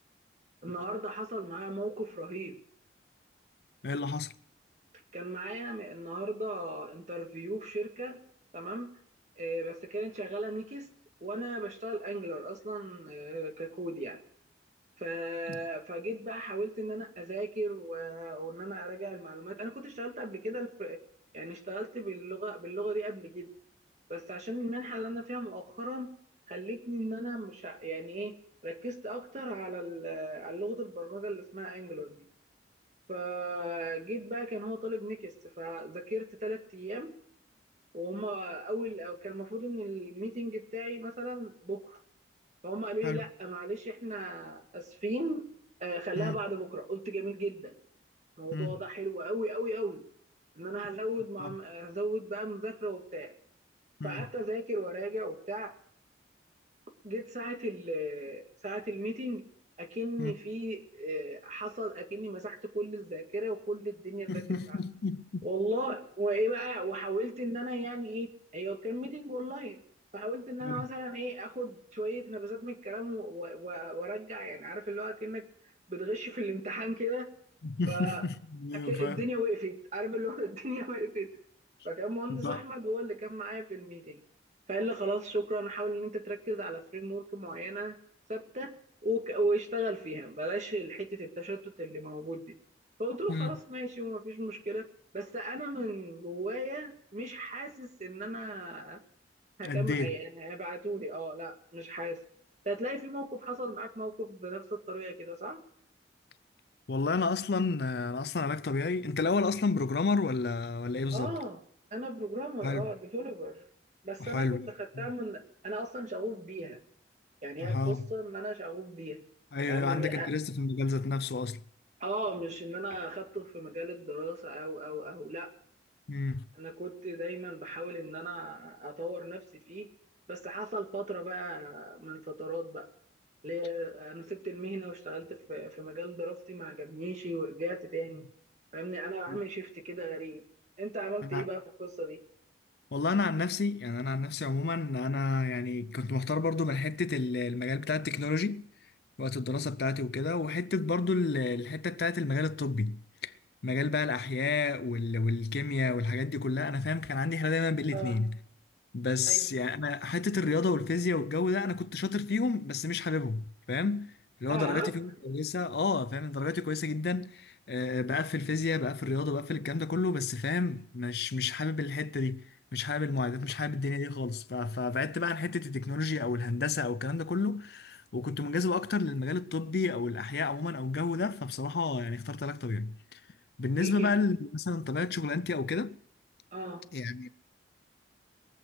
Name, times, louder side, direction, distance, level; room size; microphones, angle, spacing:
voice 1, 0.6-2.6 5.1-8.2 8.5-8.9 9.4-10.9 11.2-14.2 15.0-21.0 21.3-23.5 24.1-26.1 26.5-28.3 28.6-32.3 33.1-37.1 37.9-42.0 42.6-45.4 45.8-47.7 48.4-50.0 50.6-53.3 54.0-55.8 57.0-59.4 59.8-64.8 65.4-68.3 68.5-69.8 70.1-75.4 75.9-77.3 77.9-78.2 78.7-81.3 81.8-84.2 84.7-87.9 88.3-88.7 89.0-92.4 93.0-94.8 95.1-99.0 99.6-102.2 102.6-105.6 111.1-111.6 111.9-113.6 114.0-116.8 117.4-119.2 119.7-120.3 122.0-125.5 126.6-129.9 130.3-132.9 133.4-138.3 138.7-140.4 140.8-142.2 157.9-158.2 159.3-159.5 164.5-164.9 183.8-184.1 186.5-186.9, right 1 dB, 40° right, 2.0 m, -36 dB
voice 2, 3.8-4.3 15.5-15.6 43.0-43.2 46.2-46.4 48.5-48.7 51.4-51.5 54.0-54.3 60.2-60.3 64.3-65.5 70.6-70.9 77.6-79.2 82.3-82.6 93.3-93.6 99.6-100.1 106.9-111.4 112.6-112.9 114.2-114.7 115.0-115.1 117.6-118.1 119.5-121.6 126.1-126.4 139.3-139.4 141.2-141.5 142.9-148.7 149.2-153.3 153.6-158.4 158.9-164.1 164.4-172.4 172.7-183.2 183.6-186.0 186.9-187.3, left 4 dB, 60° left, 0.5 m, -31 dB
22.5 x 8.0 x 6.2 m
head